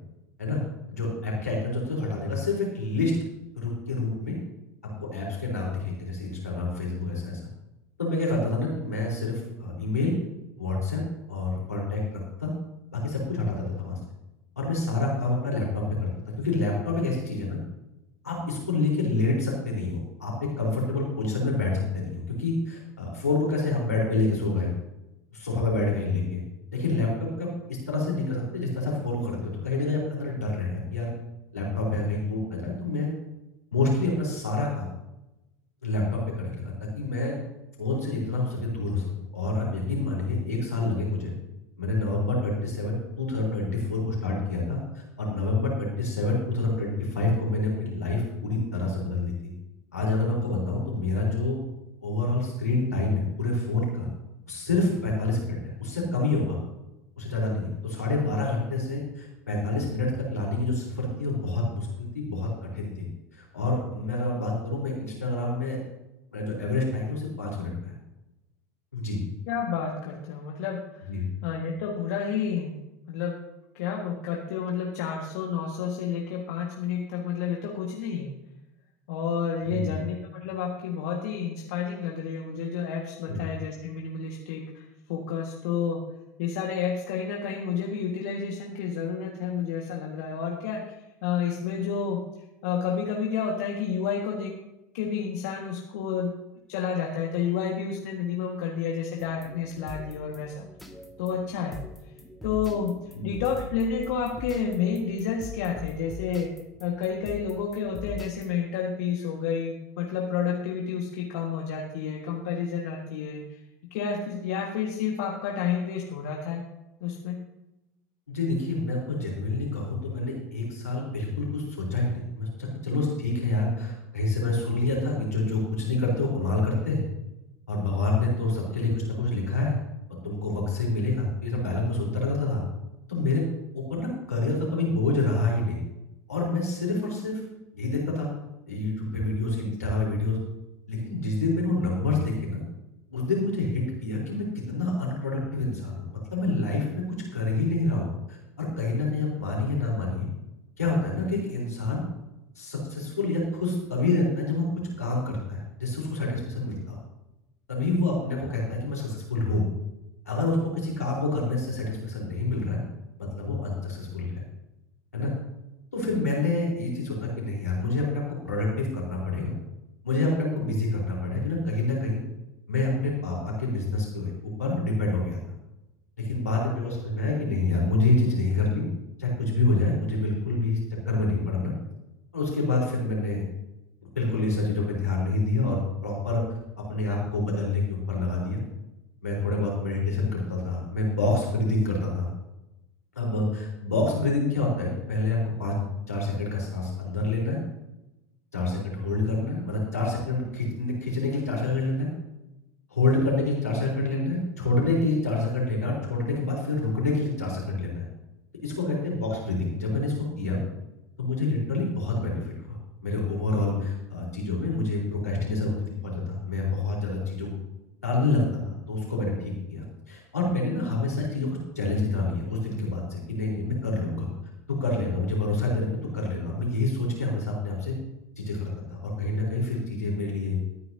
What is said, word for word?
है ना? जो ऐप के आइकन होते हैं उसको हटा देना, सिर्फ़ एक लिस्ट रूप के रूप में आपको ऐप्स के नाम दिखेंगे, जैसे इंस्टाग्राम, फेसबुक ऐसा-ऐसा। तो मैं क्या करता था ना, मैं सिर्फ़ अ, ईमेल, व्हाट्सऐप और कॉन्टैक्ट रखता था, बाकी सब कुछ हटा देता था वहाँ से। और मैं सारा काम अपना लैपटॉप पे करता था, क्योंकि लैपटॉप एक ऐसी चीज़ है ना, आप इसको लेके लेट सकते नहीं हो, आप एक कंफर्टेबल पोज़ीशन में बैठ सकते नहीं हो, क्योंकि अ, फ़ोन को कैसे आप बेड पे लेके सो गए, सोफ़ा पे बैठ गए लेके, लेकिन लैपटॉप को आप इस तरह से नहीं कर सकते जिस तरह से आप फ़ोन को करते हो, तो कहीं न कहीं आपके अंदर डर रहेगा कि यार लैपटॉप है, कहीं टूट ना जाए। तो मैं मोस्टली अपना सारा काम लैपटॉप पे कर लेता था, ताकि मैं फ़ोन से जितना हो सके दूर हो सकूँ। और आप यकीन मानिए एक साल लगे मुझे। मैंने November twenty seven two thousand twenty four को स्टार्ट किया था और November twenty seven two thousand twenty five को मैंने अपनी लाइफ़ पूरी तरह से बदल दी थी। आज अगर मैं आपको बताऊँ तो मेरा जो ओवरऑल स्क्रीन टाइम है पूरे फ़ोन का, सिर्फ़ पैंतालीस मिनट है, उससे कम ही होगा, उससे ज़्यादा नहीं है। तो साढ़े बारह घंटे से पैंतालीस मिनट तक लाने की जो सफ़र थी वो बहुत मुश्किल थी, बहुत कठिन थी। और मैं अगर बात करूँ, मैं इंस्टाग्राम में मेरा जो एवरेज टाइम है वो सिर्फ़ पाँच मिनट का है। जी, क्या बात करते हो? मतलब जी। अ, ये तो पूरा ही मतलब क्या ब करते हो मतलब चार सौ नौ सौ से लेके पाँच मिनट तक मतलब ये तो कुछ नहीं है। और ये हुँ, जर्नी तो मतलब आपकी बहुत ही इंस्पायरिंग लग रही है मुझे जो ऐप्स हुँ, बताए जैसे मिनिमलिस्टिक, फ़ोकस तो ये सारे ऐप्स कहीं न कहीं मुझे भी यूटिलाइज़ेशन की ज़रूरत है, मुझे ऐसा लग रहा है। और क्या अ, इसमें जो अ, कभी-कभी क्या होता है कि यूआई को देख के भी इंसान उसको चला जाता है, तो यूआई भी उसने मिनिमम कर दिया जैसे डार्कनेस ला दी और वैसा, तो अच्छा है। तो हुँ। डिटॉक्स लेने को आपके मेन रीज़न्स क्या थे? जैसे अ, कई-कई लोगों के होते हैं जैसे मेंटल पीस हो गई, मतलब प्रोडक्टिविटी उसकी कम हो जाती है, कंपैरिज़न आती है। क्या फिर या फिर सिर्फ़ आपका टाइम वेस्ट हो रहा था उसमें? जी, देखिए, मैं आपको जेनुइनली कहूँ तो मैंने एक साल बिल्कुल कुछ सोचा ही नहीं। मैं सोचा कि चलो ठीक है यार, कहीं से मैंने सुन लिया था कि जो जो कुछ नहीं करते वो कमाल करते हैं, और भगवान ने तो सबके लिए कुछ ना कुछ लिखा है और तुमको वक़्त से ही मिलेगा। ये सब डायलॉग मैं सुनता रहता था। तो मेरे ऊपर ना करियर का कभी बोझ रहा ही नहीं, और मैं सिर्फ़ और सिर्फ़ यही देखता था, यूट्यूब पे वीडियोज़, इंस्टाग्राम पे वीडियोज़। लेकिन जिस दिन मैंने वो नंबर्स देखे ना, उस दिन मुझे हिट किया कि मैं कितना अनप्रोडक्टिव इंसान हूँ। मतलब मैं लाइफ़ में कुछ कर ही नहीं रहा हूँ। और कहीं न कहीं आप मानिए ना मानिए, क्या होता है ना कि एक इंसान सक्सेसफुल या खुश तभी रहता है जब वो कुछ काम करता है, जिससे उसको सैटिस्फैक्शन मिलता हो। तभी वो अपने आप को कहता है कि मैं सक्सेसफुल हूँ। अगर उसको किसी काम को करने से सैटिस्फैक्शन नहीं मिल रहा है, मतलब वो अनसक्सेसफुल है। है ना? तो फिर मैंने ये चीज़ सोचा कि नहीं यार, मुझे अपने आप को प्रोडक्टिव करना पड़ेगा। मुझे अपने आप को बिज़ी करना पड़ेगा, क्योंकि ना कहीं न कहीं मैं अपने पापा के बिज़नेस के ऊपर डिपेंड हो गया था। लेकिन बाद में मेरे को समझ में आया कि नहीं यार, मुझे ये चीज़ नहीं करनी, चाहे कुछ भी हो जाए, मुझे बिल्कुल भी इस चक्कर में नहीं पड़ना है। और उसके बाद फिर मैंने बिल्कुल ये सब चीज़ों पे ध्यान नहीं दिया और प्रॉपर अपने आप को बदलने के ऊपर लगा दिया। मैं थोड़े बहुत मेडिटेशन करता था, मैं बॉक्स ब्रीथिंग करता था। अब बॉक्स ब्रीथिंग क्या होता है कि पहले आपको पाँच चार सेकंड का साँस अंदर लेना है, चार सेकंड होल्ड करना है, मतलब चार सेकंड खींचने खींचने के लिए चार सेकंड लेना है, होल्ड करने के लिए चार सेकंड लेना है, छोड़ने के लिए चार सेकंड लेना है और छोड़ने के बाद फिर रुकने के लिए चार सेकंड लेना है। तो इसको कहते हैं बॉक्स ब्रीथिंग। जब मैंने इसको किया, तो मुझे लिटरली बहुत बेनिफिट हुआ। मेरे ओवरऑल अ, चीज़ों में मुझे प्रोक्रेस्टिनेशन होती थी बहुत ज़्यादा। मैं बहुत ज़्यादा चीज़ों को टालने लगता था, तो उसको मैंने ठीक किया। और मैंने ना हमेशा चीज़ों को चैलेंज की तरह लिया उस दिन के बाद से कि नहीं, नहीं मैं कर लूँगा, तू कर लेगा, मुझे भरोसा है तेरे पे, तू कर लेगा। मैं यही सोच के हमेशा अपने आप से चीज़ें करता था और कहीं न कहीं फिर चीज़ें मेरे लिए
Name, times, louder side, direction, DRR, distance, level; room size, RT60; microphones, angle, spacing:
voice 1, 0.9-3.1 3.6-4.4 4.8-7.4 8.0-10.1 10.6-11.0 11.3-12.5 12.9-14.0 14.6-16.1 16.4-17.6 18.2-24.7 25.3-26.4 26.7-31.1 31.5-33.1 33.7-34.9 35.8-37.4 37.8-41.3 41.8-49.3 49.9-51.6 52.0-54.1 54.5-56.6 57.2-63.1 63.3-65.8 66.3-67.9 68.9-69.2 71.1-71.2 79.6-80.0 83.3-83.4 103.1-103.4 118.3-127.0 127.7-129.7 130.2-132.6 133.1-133.4 133.7-135.8 136.3-137.4 137.7-138.3 138.7-140.4 140.9-142.6 143.1-147.0 147.3-150.3 150.8-152.0 152.6-154.7 155.0-157.0 157.7-159.6 160.3-162.8 163.2-164.3 165.1-165.3 165.9-169.5 170.0-172.2 172.7-175.4 176.2-178.8 179.2-180.8 181.1-181.7 182.3-183.4 184.2-186.4 186.8-188.6 189.2-192.3 193.2-195.8 196.1-197.6 198.5-202.1 202.9-208.0 208.6-210.6 211.2-212.8 213.0-215.7 216.0-217.5 218.0-221.5 221.8-224.3 224.7-225.9 226.1-227.9 228.4-230.6, left 3 dB, 90° left, -3 dB, 4.0 m, -27 dB
voice 2, 69.5-71.1 71.4-72.8 73.1-73.4 73.7-78.3 79.1-86.0 86.4-92.2 92.6-94.5 94.9-96.4 96.7-100.7 101.2-101.8 102.4-102.9 103.2-106.5 106.8-113.6 113.9-116.6 117.0-117.4, left 7 dB, 65° left, 0 dB, 1.6 m, -30 dB
Hip Hop beat Chill calm music, 99.2-108.6, left 4 dB, ahead, 1.8 m, -43 dB
22.0 x 9.6 x 2.8 m, 0.93 s
figure-of-eight pair, 75°, 8 cm